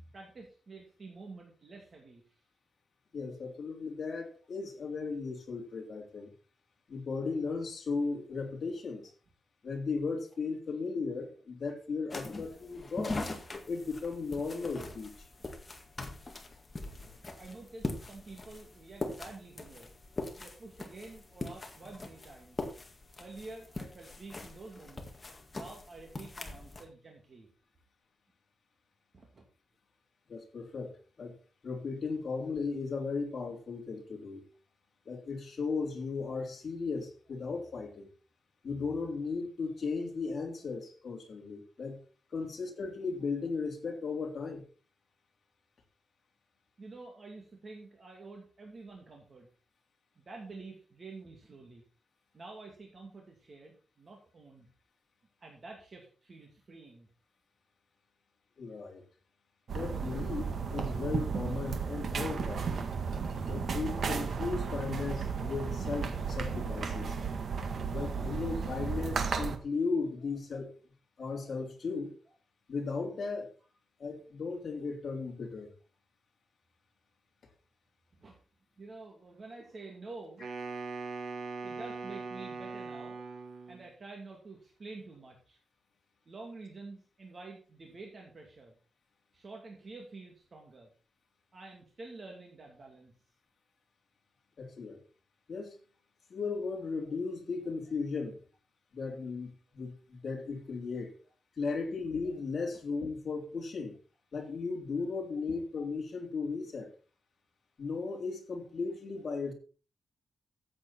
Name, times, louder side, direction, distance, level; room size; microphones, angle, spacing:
voice 1, 0.1-2.4 17.4-19.9 20.4-22.6 23.2-25.1 25.5-27.5 29.1-29.5 46.8-49.5 50.3-51.8 52.3-54.7 55.4-57.1 78.1-78.4 78.8-80.5 81.6-83.2 83.7-85.6 86.3-88.7 89.3-90.9 91.5-93.1, right 3 dB, 35° right, 2.6 m, -48 dB
voice 2, 3.1-6.3 6.9-9.1 9.6-13.2 13.7-15.3 16.5-16.6 30.3-31.4 31.6-34.4 35.0-38.1 38.6-42.0 42.3-44.6 58.6-59.0 59.7-62.8 63.5-67.2 67.9-70.7 71.2-72.2 72.7-73.5 74.0-75.7 94.6-95.0 95.5-95.8 96.3-98.4 98.9-101.1 101.6-103.9 104.3-106.9 107.8-109.5, left 4 dB, 45° left, 3.3 m, -36 dB
sound 1, 12.1-26.8, left 2 dB, 20° left, 1.9 m, -42 dB
sound 2, 59.7-69.6, right 5 dB, 55° right, 1.7 m, -34 dB
Wind instrument woodwind instrument, 80.4-83.9, right 4 dB, 85° right, 2.4 m, -40 dB
14.0 x 8.5 x 4.4 m
wide cardioid pair, 165°, 0 cm